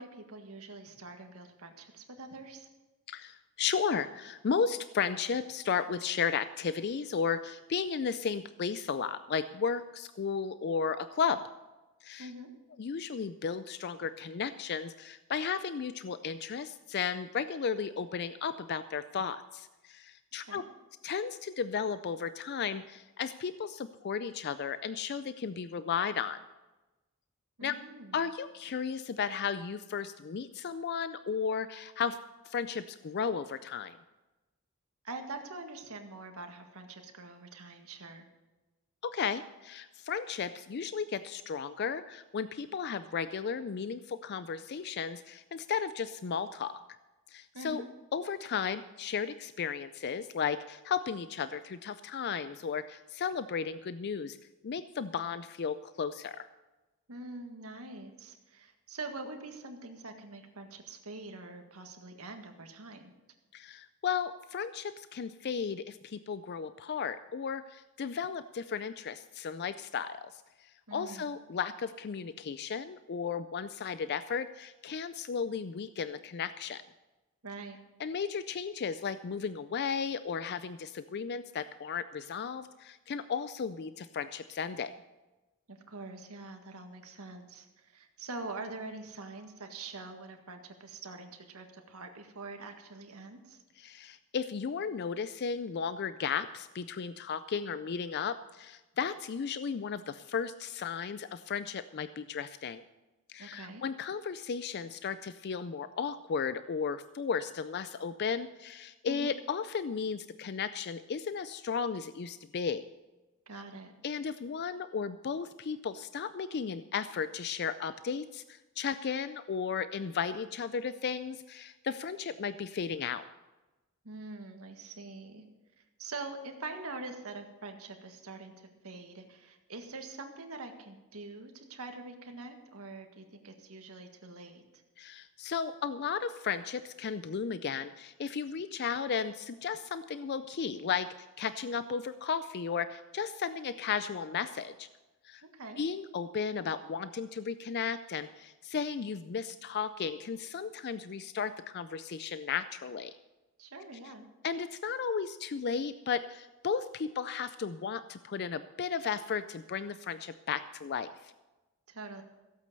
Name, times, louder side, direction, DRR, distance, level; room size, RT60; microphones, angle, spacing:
voice 1, 0.0-2.7 12.2-12.5 20.4-20.6 27.6-28.2 35.0-38.2 47.5-47.9 57.1-63.1 70.9-71.3 77.4-77.8 85.7-93.6 103.4-103.8 109.1-109.3 113.5-113.9 124.0-125.4 126.0-134.8 145.4-145.8 153.6-154.3 161.9-162.2, right 3 dB, 75° right, 5 dB, 1.8 m, -44 dB
voice 2, 3.1-11.4 12.0-12.3 12.8-20.6 21.0-26.4 27.6-27.7 28.1-32.2 32.4-33.9 39.0-46.7 47.3-47.8 48.1-54.4 54.6-56.5 63.5-76.8 78.0-84.9 93.8-102.8 103.3-112.9 114.0-123.2 135.0-144.9 145.2-145.4 145.8-153.1 154.4-161.3, left 6 dB, 50° left, 13 dB, 0.4 m, -34 dB
15.5 x 8.4 x 6.7 m, 1.1 s
head